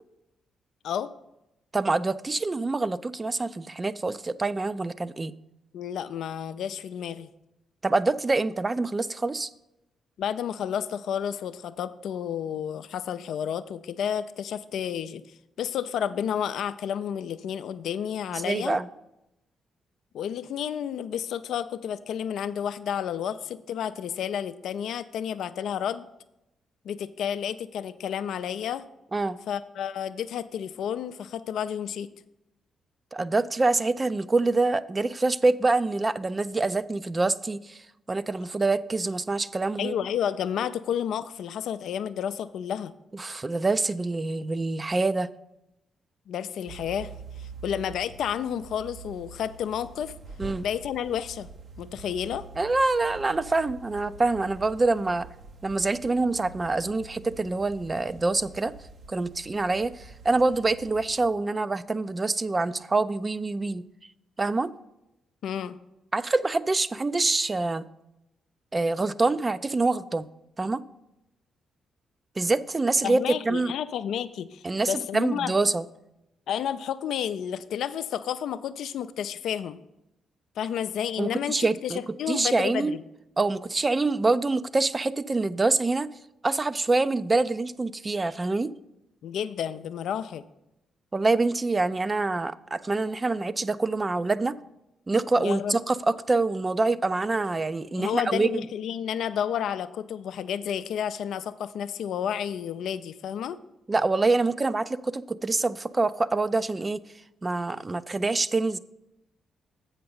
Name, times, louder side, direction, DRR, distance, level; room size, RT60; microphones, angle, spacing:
voice 1, 1.7-5.3 7.8-9.5 18.4-18.9 29.1-29.4 33.1-39.9 43.1-45.3 50.4-50.6 52.6-55.3 55.6-58.7 59.1-63.8 64.4-64.7 66.1-67.9 68.7-70.3 70.6-70.8 72.4-73.2 73.5-73.7 74.6-75.8 81.2-82.0 82.3-82.9 83.4-86.1 86.4-88.7 91.1-94.6 95.1-98.6 103.9-107.0 107.4-108.8, right 3 dB, 30° right, 14 dB, 0.4 m, -25 dB
voice 2, 5.7-7.3 10.2-15.2 15.6-18.8 20.1-26.1 26.8-28.8 29.5-32.1 39.8-42.9 46.3-47.1 47.4-50.1 50.6-51.5 51.8-52.5 65.4-65.8 73.0-75.5 76.5-79.8 80.6-83.0 89.2-90.4 95.4-95.8 97.9-103.6, left 9 dB, 70° left, 13 dB, 0.4 m, -31 dB
sound 1, 46.7-61.2, right 5 dB, 60° right, 0.8 m, -46 dB
7.7 x 5.8 x 5.3 m, 0.89 s
hypercardioid pair, 50°, 0 cm